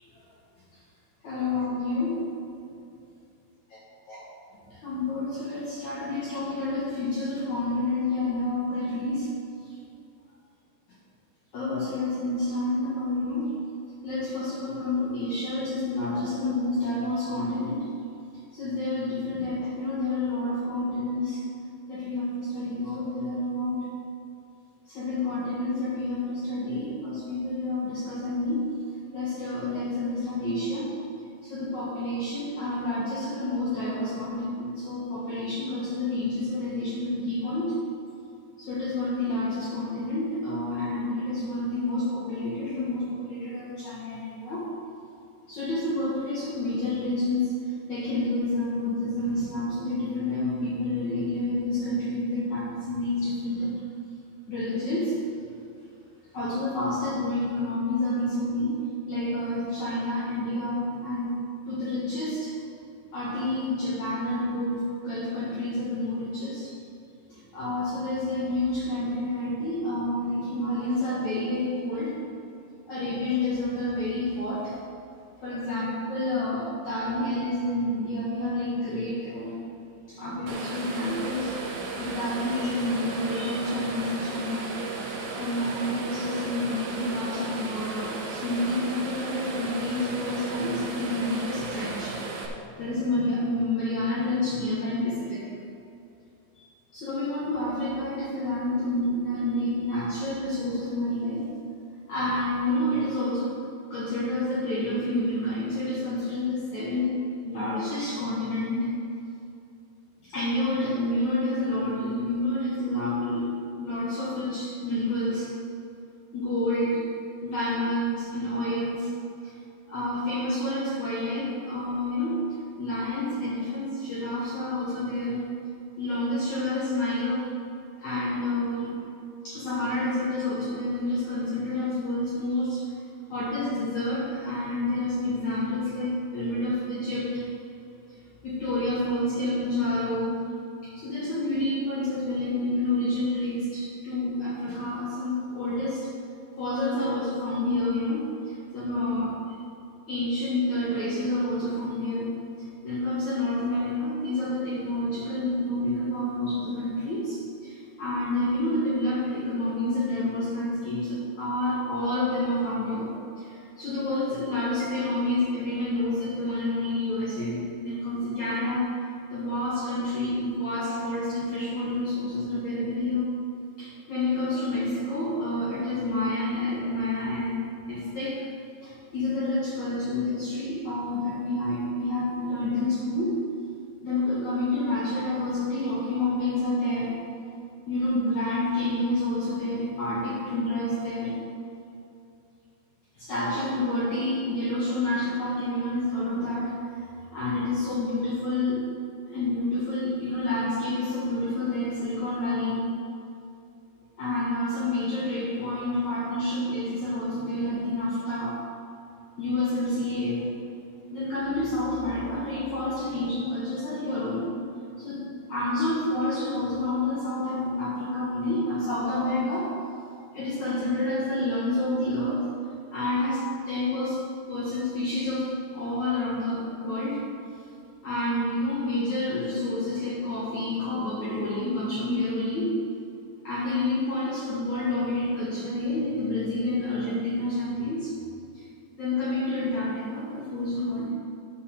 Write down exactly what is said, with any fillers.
Hello, how are you? I'm good. So let's start today's topic that is the futures of community and uh, countries. Uh, so let's understand, uh, you know, let's first of all come to Asia, which is the largest and the most diverse continent. So there are different type, you know, there are a lot of continents that we have to study about. There are about seven continents that we have to study. Uh, so we will uh, discuss them in. Let's uh, let's understand Asia. So the population, uh, largest and the most diverse continent. So population considers the region civilization as a key point. So it is one of the largest continent, uh, and it is one of the most populated. So the most populated are the China and India. So it is the birthplace of major religions like Hinduism, Buddhism, Islam. So the different type of people li- live in this country. They're practicing these different uh, religions. Also, the fastest growing economies are these only, like uh, China, India, and to the richest are the Japan and the Gulf, Gulf countries are the more richest. Uh, so there's a huge climate inequality. Uh, like Himalayas are very very cold. Arabian deserts are very hot. For example, uh, Taj Mahal is in India. We have like great uh, architectural marvels. The Taj Mahal is in India. Great Chinese in China. Um, and this is in the Taj Mahal. So many people are familiar with those sites and they know this stretch. There is a Maria- Mariana Trench nearby in Pacific. So coming on to Africa, it is the land with na- na- natural resources and wildlife, and you know it is also considered as the cradle of humankind. So it is considered the seventh largest continent, and you know it, you know it has a lot, you know it has lo- lots of rich minerals, gold, diamonds, and oils. Uh, famous for its wildlife, uh, you know, lions, elephants, giraffes are also there. Longest river is Nile, and um, Sahara Desert is also there, and it is considered as world's most hottest desert. And there are some examples like Pyramid of Egypt, Victoria Falls, Kilimanjaro. So there are some unique points as well, like human origin traced to Africa. Some oldest fossils are also found here. You know, some uh, ancient uh, traces are also found here. Then comes the North America. These are the technological and economical powerhouse of the countries. And uh, you know the developed economies and diverse landscapes are all of them are found here. So the world's largest economy is everyone knows it, the one and only U S A. Then comes the Canada, the vast country, vast forest and freshwater resources are available here. When it comes to Mexico, uh, it is Maya and Maya and Aztec. These are the rich cultural history uh, that we have we have learned in school. Then co- coming to natural diversity, Rocky Mountains are there. You know, Grand Canyon is also there. Arctic tundra is there. Statue of Liberty, Yellowstone National Park. Everyone has heard of that, and it is so beautiful and beautiful. You know, landscape is so beautiful there. Silicon Valley, and uh, some major trade point partnership places are also there, like the NAFTA, U S M C A. Then coming to South America, rainforest and ancient cultures are here only. So Amazon forest is also found in the South Af- Africa only, uh, South America. It is considered as the lungs of the earth and has ten percent species of all around the world. And you know major resources like coffee, copper, petroleum comes from here only. And the unique point is football dominate culture here, like the Brazil and Argentina champions. Then coming to Antarctica, the frozen continent.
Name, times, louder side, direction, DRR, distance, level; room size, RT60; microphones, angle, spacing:
voice 1, 1.2-2.3 4.1-4.2 4.7-9.3 11.5-13.6 14.0-17.9 18.5-21.4 21.9-23.8 24.9-28.7 29.1-30.9 31.4-37.7 38.6-44.7 45.5-47.5 47.9-53.7 54.5-55.1 56.3-58.8 59.1-61.3 61.7-62.5 63.1-66.7 67.3-72.2 72.9-74.8 75.4-79.5 80.1-81.5 82.0-84.7 85.3-92.2 92.8-95.4 96.9-101.5 102.1-103.6 103.9-108.9 110.2-115.5 116.3-117.0 117.4-119.1 119.4-119.5 119.9-122.4 122.8-125.4 126.0-127.5 128.0-129.0 129.4-132.8 133.3-137.4 138.4-140.3 140.8-146.0 146.6-148.3 148.7-149.4 150.1-152.3 152.8-163.1 163.4-168.9 169.3-173.3 173.8-177.6 177.9-178.4 178.8-183.4 184.0-187.1 187.9-191.4 193.2-196.7 197.3-198.8 199.3-202.9 204.2-208.6 209.4-210.4 211.1-214.6 215.0-215.2 215.5-219.7 220.3-222.4 222.9-224.2 224.5-227.2 228.0-232.8 233.4-238.1 238.9-241.1, left 2 dB, 60° left, -8 dB, 2.0 m, -29 dB
sound 1, 80.5-92.5, right 4 dB, 85° right, 1.9 m, -35 dB
10.0 x 5.5 x 6.5 m, 2.6 s
omnidirectional pair, 5.5 m